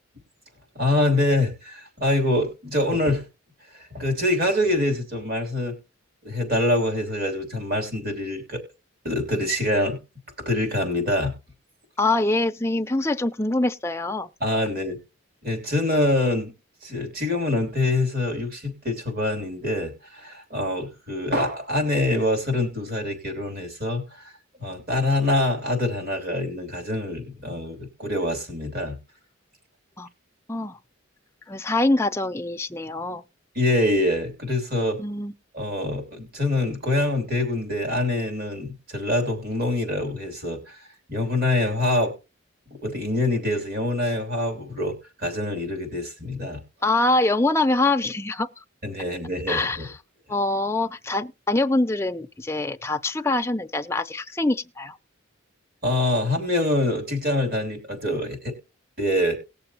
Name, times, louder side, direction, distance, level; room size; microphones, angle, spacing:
voice 1, 0.7-3.3 3.7-5.8 6.2-8.6 9.0-10.0 10.4-11.4 14.4-15.0 15.4-16.5 16.8-24.3 24.6-29.0 33.5-35.0 35.5-42.1 42.7-46.6 48.8-49.9 55.8-58.5 59.0-59.4, left 1 dB, 45° right, 3.3 m, -25 dB
voice 2, 12.0-14.3 30.0-30.1 30.5-30.8 31.5-33.2 35.0-35.3 46.8-48.5 49.5-49.8 50.3-55.0, left 2 dB, 15° left, 0.5 m, -24 dB
19.5 x 6.8 x 2.9 m
head